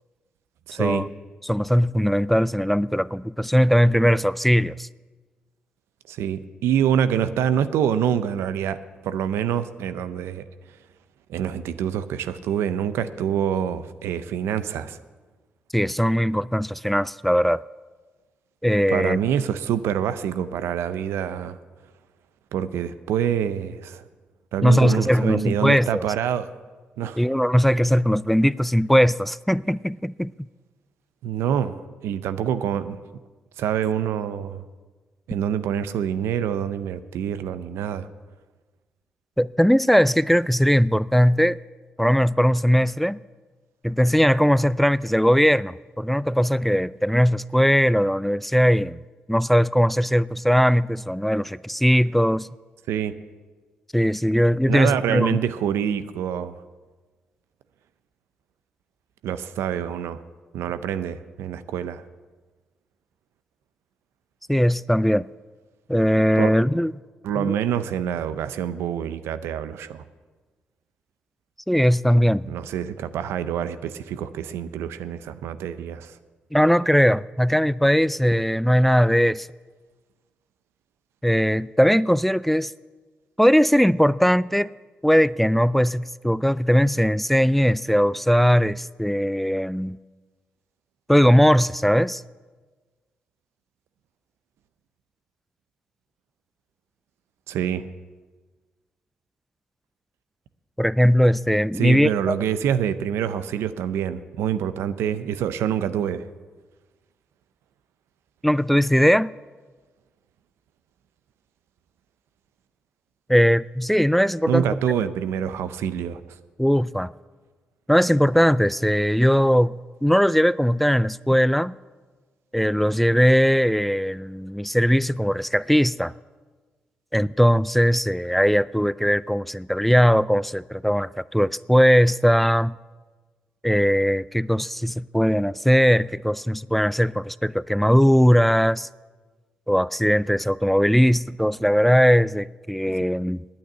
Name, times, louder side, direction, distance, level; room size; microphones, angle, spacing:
voice 1, 0.7-1.1 6.1-8.8 9.0-10.4 11.3-15.0 18.9-21.6 22.5-24.0 24.5-26.5 27.0-27.2 31.2-33.0 33.6-34.6 35.3-38.1 52.9-53.1 54.7-56.6 59.2-60.2 60.5-62.0 66.4-66.5 67.2-70.0 72.5-76.1 97.5-97.9 101.8-106.3 114.5-116.2, right 9 dB, 85° right, 0.6 m, -26 dB
voice 2, 1.4-4.9 15.7-17.6 18.6-19.2 24.6-26.0 27.2-30.3 39.4-41.6 42.0-43.2 43.8-49.0 49.3-52.5 53.9-55.4 64.5-65.3 65.9-66.9 67.4-67.5 71.7-72.5 76.5-79.5 81.2-82.7 83.4-84.7 85.0-90.0 91.1-92.2 100.8-102.4 108.4-109.3 113.3-114.7 116.6-117.1 117.9-121.8 122.5-126.1 127.1-132.8 133.6-138.9 139.7-143.4, equal, 5° left, 0.3 m, -19 dB
9.2 x 8.7 x 9.6 m
supercardioid pair, 60°, 4 cm